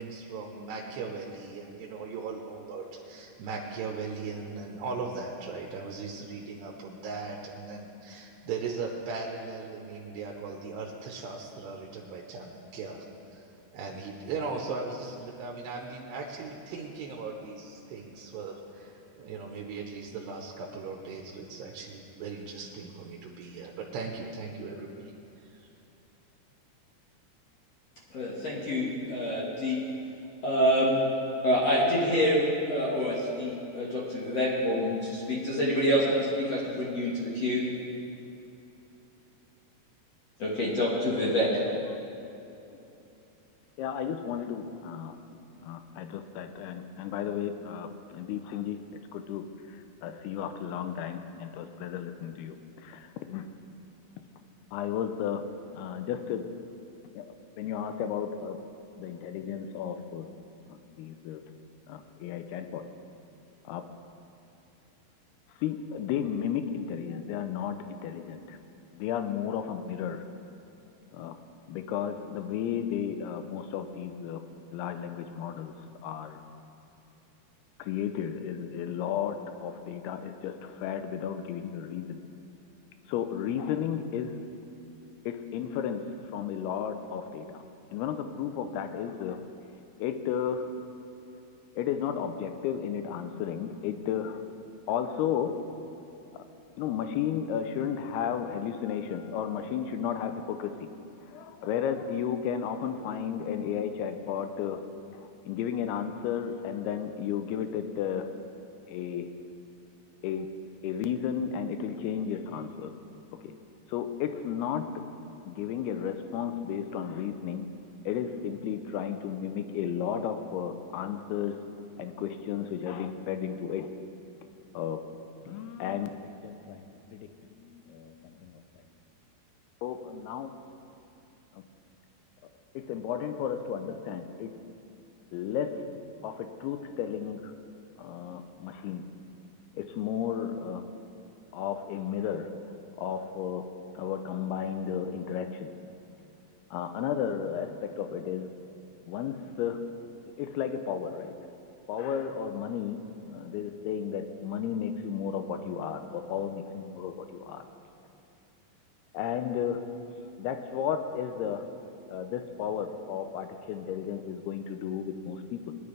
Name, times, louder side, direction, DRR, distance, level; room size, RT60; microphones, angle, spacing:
voice 1, 0.0-13.0 13.3-25.1 25.4-25.6, right 4 dB, 90° right, -1 dB, 3.0 m, -38 dB
voice 2, 28.1-29.8 30.4-31.1 31.4-37.6 40.4-41.6, equal, 50° left, -6 dB, 2.1 m, -27 dB
voice 3, 43.8-45.2 45.6-48.8 49.1-53.5 54.7-55.4 55.7-56.4 57.2-57.3 57.6-58.6 59.0-60.3 60.7-61.4 61.9-62.8 63.7-63.9 65.6-68.6 68.9-70.2 71.1-71.4 71.7-74.4 74.7-75.7 76.0-76.4 77.8-82.2 83.1-84.3 85.3-86.0 86.3-87.6 87.9-89.4 90.0-90.8 91.8-94.4 94.9-95.5 96.3-96.5 96.8-100.7 101.3-104.8 105.4-108.3 108.9-109.3 110.2-110.5 110.8-112.9 113.4-113.5 113.9-114.9 115.5-117.7 118.1-121.6 122.0-123.9 124.7-125.0 125.4-126.9 127.1-128.6 129.8-130.5 131.5-131.6 132.8-134.5 135.3-135.8 136.2-137.5 138.0-139.1 139.8-140.8 141.5-142.5 143.0-143.7 144.0-145.7 146.7-148.5 149.1-149.9 150.4-151.3 151.9-153.0 153.3-157.6 159.1-159.8 160.4-161.7 162.1-165.7, left 8 dB, 85° left, 8 dB, 2.6 m, -33 dB
20.5 x 11.0 x 3.3 m, 2.8 s
omnidirectional pair, 4.7 m